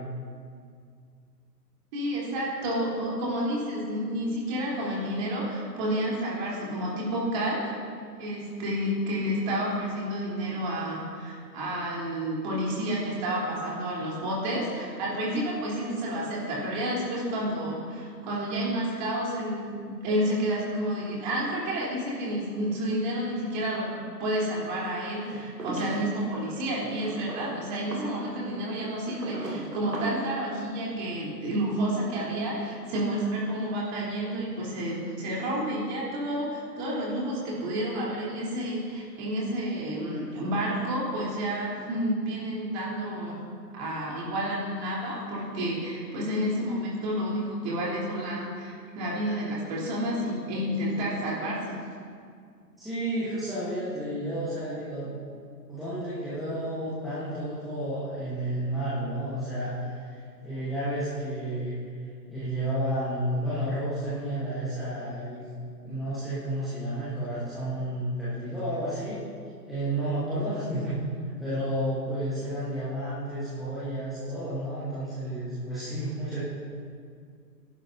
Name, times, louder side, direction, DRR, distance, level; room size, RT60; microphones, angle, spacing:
voice 1, 1.9-7.7 8.2-43.4 43.7-51.8, right 1 dB, 25° right, -5 dB, 3.5 m, -30 dB
sound 1, 25.3-26.3 26.9-30.4, right 2 dB, 85° right, 2.5 m, -38 dB
voice 2, 52.8-55.2 55.7-60.2 60.4-61.8 62.3-65.5 65.8-69.2 69.7-71.0 71.4-76.4, right 1 dB, ahead, -13 dB, 1.1 m, -31 dB
22.0 x 11.0 x 2.7 m, 2.2 s
figure-of-eight pair, 145°, 50 cm